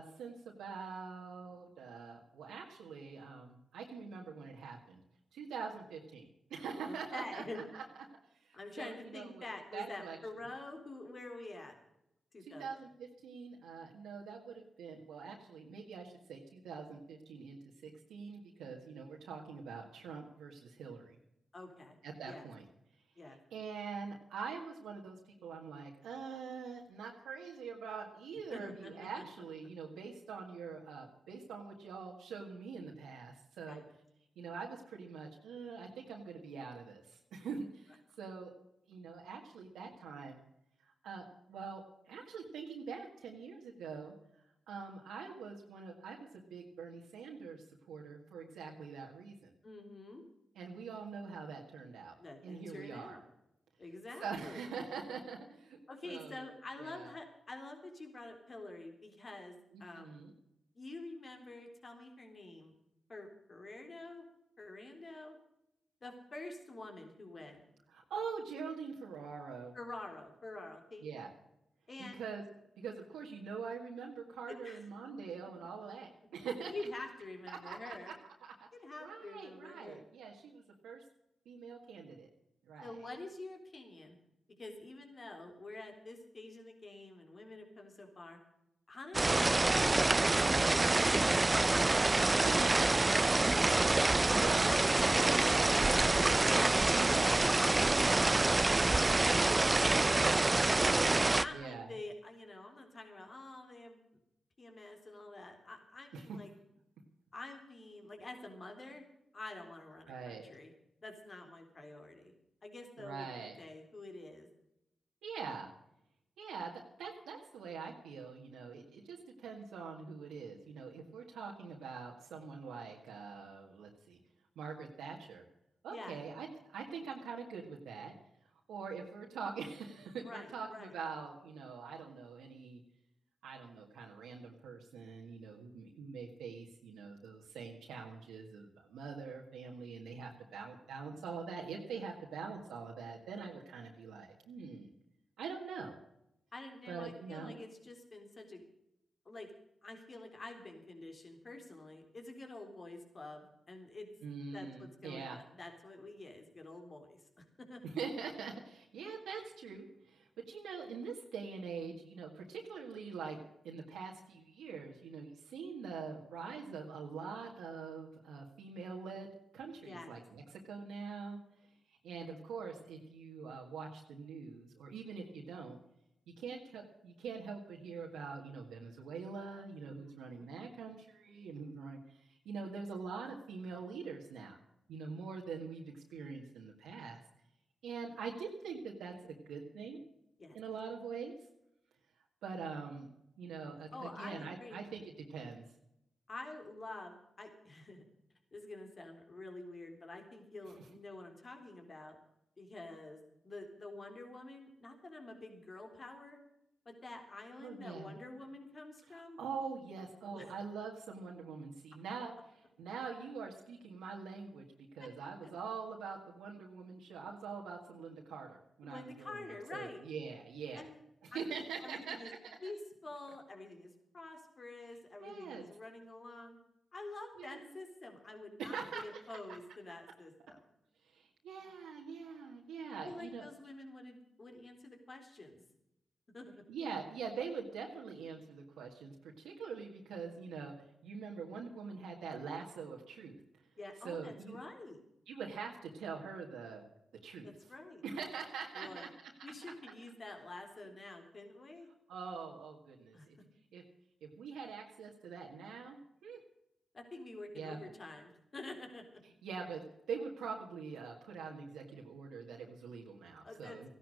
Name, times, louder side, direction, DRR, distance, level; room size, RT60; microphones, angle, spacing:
voice 1, 0.0-5.0 5.3-7.8 8.4-9.5 9.7-10.2 12.5-21.2 22.0-22.7 23.5-33.8 34.4-38.5 38.9-40.4 40.8-44.1 44.7-49.5 50.6-52.2 52.4-53.2 54.2-55.8 56.0-56.5 56.8-57.1 59.7-60.3 67.9-69.8 71.0-71.3 72.0-72.4 72.8-76.9 77.6-78.1 78.4-78.5 79.0-81.0 81.5-82.3 82.7-83.0 92.4-93.7 94.4-94.7 95.2-96.6 97.0-97.2 101.5-101.9 106.1-106.4 110.1-110.4 113.0-113.6 115.2-115.7 116.4-124.2 124.6-125.4 125.8-128.1 128.7-132.8 133.4-144.9 145.4-146.0 146.9-147.6 154.2-155.4 158.0-163.4 163.6-171.4 172.0-175.8 176.4-182.2 182.5-184.6 184.9-187.2 187.8-190.0 190.5-191.3 192.4-193.1 193.4-195.6 207.6-208.1 209.1-214.6 214.9-219.4 219.7-220.9 221.2-222.2 225.2-225.6 227.4-227.7 228.6-229.1 231.1-233.5 236.7-240.7 241.0-243.4 244.0-244.6 245.3-246.8 247.2-247.5 248.0-249.3 252.1-253.4 253.7-253.8 254.2-256.4 257.6-257.8 259.4-263.9, right 5 dB, 85° right, -1 dB, 1.8 m, -44 dB
voice 2, 6.9-7.6 8.5-11.8 12.3-12.7 21.5-22.0 22.3-22.5 23.2-23.4 28.5-29.2 33.7-33.8 49.6-50.2 52.2-53.2 53.8-54.7 55.9-60.1 60.8-62.7 63.1-64.2 64.6-65.4 66.0-67.6 69.7-71.0 71.9-72.2 74.6-74.8 76.6-78.1 78.7-80.0 82.8-84.2 84.6-88.4 88.9-92.7 93.9-95.7 97.1-98.9 99.4-100.4 101.0-104.0 104.6-106.5 107.3-109.0 109.3-110.7 111.0-112.3 112.6-113.3 113.6-114.5 125.9-126.2 130.2-130.9 146.5-148.6 149.3-149.5 149.8-154.1 154.5-157.8 169.8-170.1 180.0-180.5 190.4-190.6 193.9-194.8 196.3-198.0 198.5-202.2 202.6-203.2 203.4-206.4 206.9-209.4 210.2-210.5 218.8-220.0 220.8-221.0 221.3-222.3 222.6-226.6 226.9-230.6 231.6-231.7 233.0-235.6 236.3-236.5 243.8-245.0 247.4-248.0 248.7-249.1 249.4-251.9 253.1-253.3 256.9-259.2 263.4-263.9, left 2 dB, 45° left, 4 dB, 3.7 m, -48 dB
sound 1, 89.1-101.4, right 2 dB, 30° right, 0.7 m, -27 dB
15.0 x 11.0 x 6.5 m, 0.82 s
supercardioid pair, 45°, 0 cm